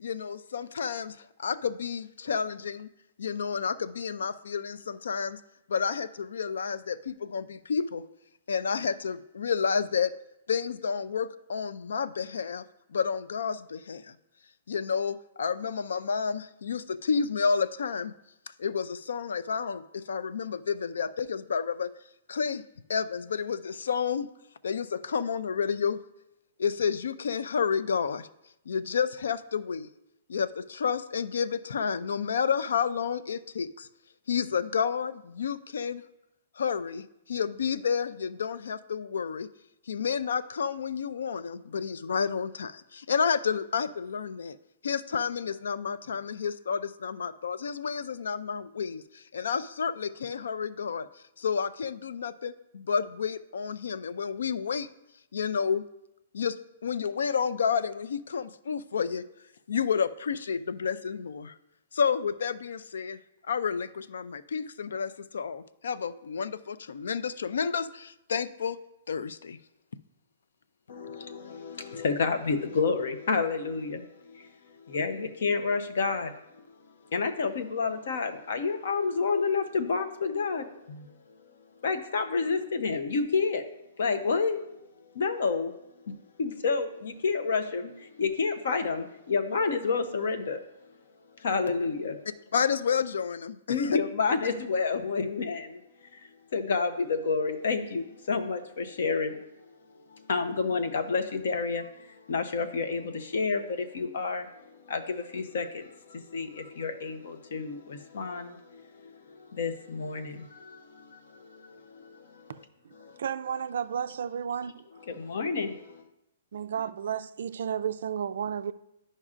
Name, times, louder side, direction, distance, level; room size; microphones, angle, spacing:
voice 1, 0.0-2.9 3.2-5.4 5.7-8.0 8.5-10.1 10.5-12.6 12.9-14.2 14.7-18.1 18.6-21.9 22.3-22.6 22.9-24.3 24.6-26.0 26.6-28.3 28.7-29.9 30.3-33.9 34.3-36.0 36.6-39.5 39.9-44.6 44.8-51.1 51.4-54.9 55.3-55.8 56.3-56.6 56.8-59.2 59.7-61.6 61.9-63.2 63.5-68.8 69.1-69.6 92.5-93.9, left 6 dB, 85° left, 0.3 m, -30 dB
voice 2, 70.9-76.3 77.1-81.1 81.8-83.6 84.0-86.1 86.4-90.6 91.4-92.2 93.7-95.8 96.1-99.4 100.0-112.5 113.0-113.2 115.1-116.0, left 4 dB, 55° left, 0.7 m, -30 dB
voice 3, 113.2-114.9 116.5-118.7, right 8 dB, 60° right, 0.3 m, -32 dB
11.0 x 5.3 x 2.5 m
hypercardioid pair, 180°, 0 cm